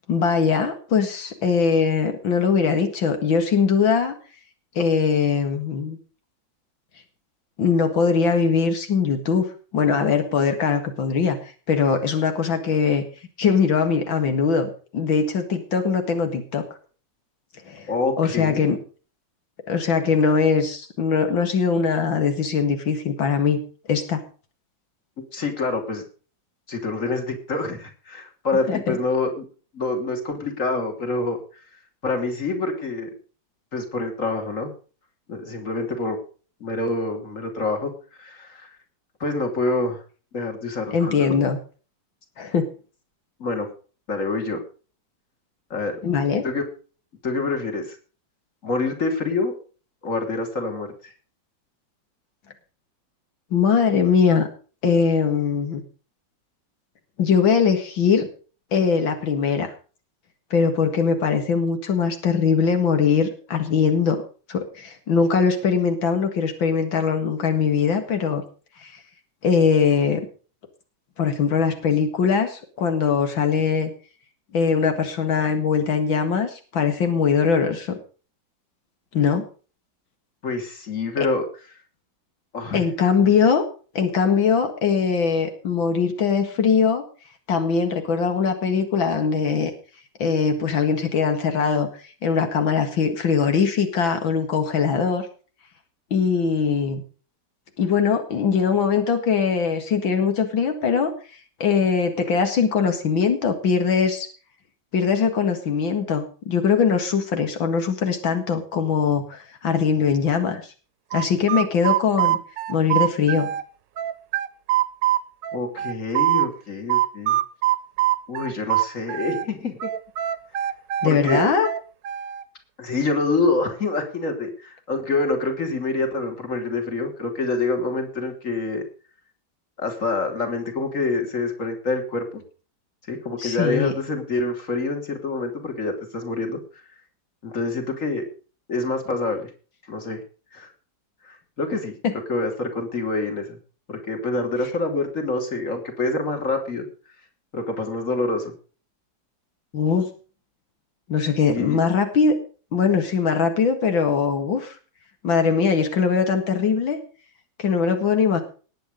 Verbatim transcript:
Vaya, pues eh, no lo hubiera dicho. Yo sin duda eh, no podría vivir sin YouTube. Bueno, a ver, poder, claro que podría, pero es una cosa que, que miro a, mi- a menudo. De hecho, TikTok no tengo TikTok. O Ok. sea que, o sea que no es, no, no ha sido una decisión difícil para mí esta. Sí, claro, pues si tú no tienes TikTok, para ti pues no, no, no es complicado, pero para mí sí, porque pues por el trabajo, ¿no? Simplemente por mero, mero trabajo, pues no puedo dejar de usarlo. Entiendo. Bueno, dale, voy yo. A ver, ¿tú Vale. qué, tú qué prefieres? ¿Morir de frío o arder hasta la muerte? Madre mía. em, yo voy a elegir eh, la primera, pero porque me parece mucho más terrible morir ardiendo. So- Nunca lo he experimentado, no quiero experimentarlo nunca en mi vida, pero eh, por ejemplo, las películas, cuando sale eh, una persona envuelta en llamas, parece muy doloroso, ¿no? Pues sí, E- pero... En ay, cambio, en cambio, eh, morirte de frío, también recuerdo alguna película donde eh, pues alguien se queda encerrado en una cámara fi- frigorífica o en un congelador y, y bueno, llega un momento que sí tienes mucho frío, pero eh, te quedas sin conocimiento, pierdes, pierdes el conocimiento. Yo creo que no sufres o no sufres tanto como ardiendo en llamas. Así que me quedo con morir de frío. ok, ok, ok. Uy, yo no sé. ¿De Porque, verdad? sí, yo lo dudo, imagínate. Aunque bueno, creo que sí me iría también por morir de frío. Creo que ya llega un momento en el que hasta la mente como que se desconecta del cuerpo. Sí, como que ya dejas de Sí, sentir el frío en cierto momento porque ya te estás muriendo. Entonces siento que es más pasable. No sé. Creo que sí, creo que voy a estar contigo ahí en eso. Porque pues arder hasta la muerte, no sé, aunque puede ser más rápido, pero capaz no es doloroso. uf, no sé qué, más Y rápido, bueno, sí, más rápido, pero uf, madre mía, yo es que lo veo tan terrible que no me lo puedo ni imaginar.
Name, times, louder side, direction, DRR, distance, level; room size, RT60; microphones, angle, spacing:
voice 1, 0.1-4.1 4.8-6.0 7.6-9.5 9.7-13.0 13.4-16.7 17.7-17.9 18.2-18.8 19.7-23.6 23.9-24.2 28.7-29.0 40.9-41.6 42.4-42.7 46.0-46.5 53.5-54.5 54.8-55.8 57.2-58.3 58.7-59.7 60.5-64.2 64.5-68.4 68.8-69.0 69.4-70.2 71.2-73.9 74.5-78.0 79.1-79.4 82.7-83.6 83.9-87.0 87.5-89.7 90.2-95.3 96.1-97.0 97.8-104.3 104.9-110.7 111.1-112.4 112.7-113.5 121.0-121.7 133.4-133.9 142.0-142.1 149.7-150.1 151.1-152.4 152.7-154.8 155.2-157.0 157.6-158.4, left 6 dB, 80° left, 6 dB, 2.6 m, -21 dB
voice 2, 17.9-18.7 25.3-26.0 26.7-29.5 29.7-31.4 32.0-33.1 33.7-34.7 35.3-36.2 36.6-37.9 38.2-38.7 39.2-40.0 40.3-41.4 43.4-43.7 44.1-44.6 45.7-46.0 46.4-46.7 47.2-48.0 48.6-49.5 50.0-51.1 80.4-81.5 82.5-82.9 83.2-83.3 115.5-117.4 118.3-119.8 121.0-121.5 122.8-128.8 129.8-132.2 133.1-136.6 137.4-138.3 138.7-139.5 139.9-140.2 140.5-140.7 141.2-141.9 142.3-143.5 143.9-146.9 147.5-148.5 151.5-151.8, left 3 dB, 40° left, 5 dB, 3.5 m, -26 dB
sound 1, 111.1-113.6 114.0-116.5 116.9-119.5 119.8-122.4, right 13 dB, 70° right, 1.5 m, -23 dB
19.5 x 8.9 x 5.0 m, 0.39 s
omnidirectional pair, 2.1 m